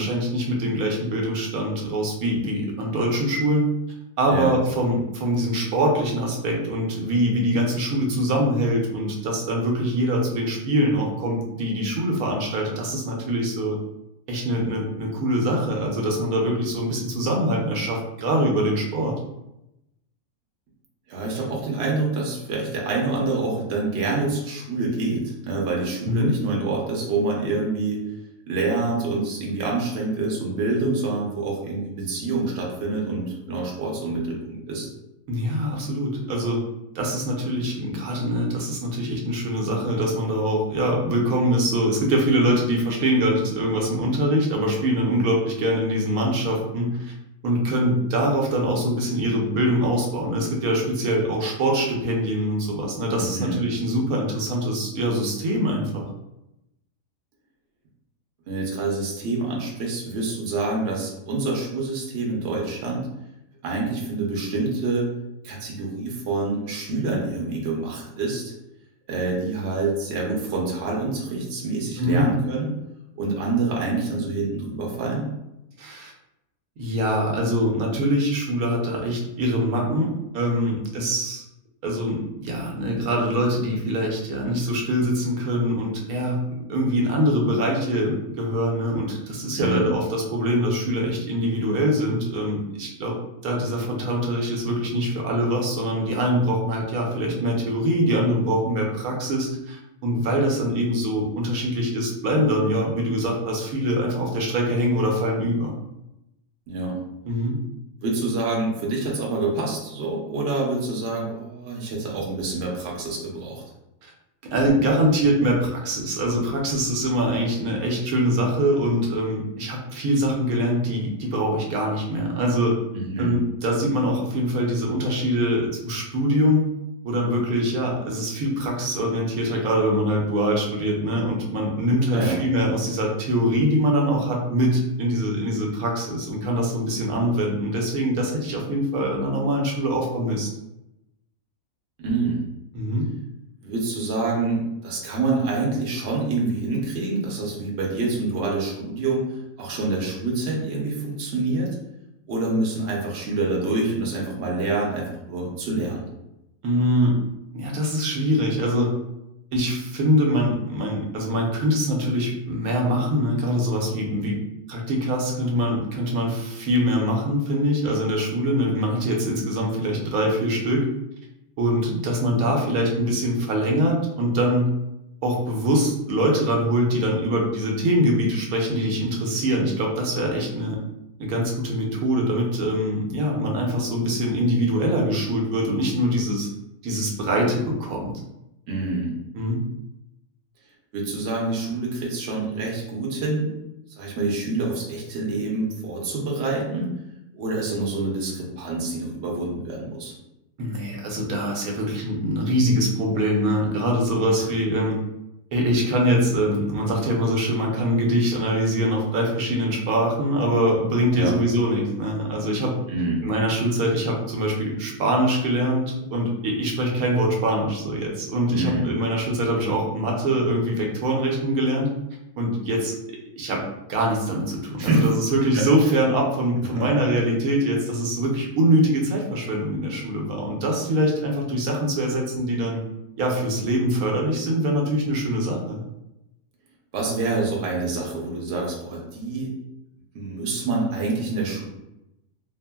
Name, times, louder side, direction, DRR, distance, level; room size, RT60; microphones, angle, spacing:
voice 1, 0.0-3.7 4.2-13.8 14.3-19.2 26.0-26.3 35.3-36.6 36.9-47.1 47.4-56.1 72.0-72.3 75.8-76.1 76.8-81.4 81.8-86.4 86.7-93.2 93.4-105.8 107.3-107.6 114.5-122.7 123.2-126.7 127.0-140.5 142.7-143.1 156.6-157.1 157.5-158.9 159.5-164.4 164.7-170.8 171.6-174.7 175.2-180.8 181.2-186.5 186.8-188.1 189.3-189.6 200.6-205.0 205.5-212.7 213.2-221.9 222.4-222.9 223.4-223.6 223.9-232.8 233.2-235.8, equal, 80° right, 0 dB, 1.1 m, -23 dB
voice 2, 21.1-28.0 28.5-34.9 53.1-53.6 58.5-63.1 63.6-65.1 65.4-68.5 69.1-72.7 73.2-75.3 89.6-89.9 106.7-107.0 108.0-113.6 122.9-123.4 132.1-132.4 142.0-142.4 143.6-151.7 152.3-156.1 188.7-189.2 190.9-193.5 194.0-196.9 197.3-200.1 204.4-204.5 211.1-211.4 212.9-213.3 218.5-218.9 224.8-225.1 225.5-225.7 226.7-226.9 236.9-239.5 240.1-241.6, right 3 dB, 60° right, -2 dB, 0.8 m, -26 dB
3.5 x 2.0 x 2.2 m, 0.88 s
omnidirectional pair, 1.5 m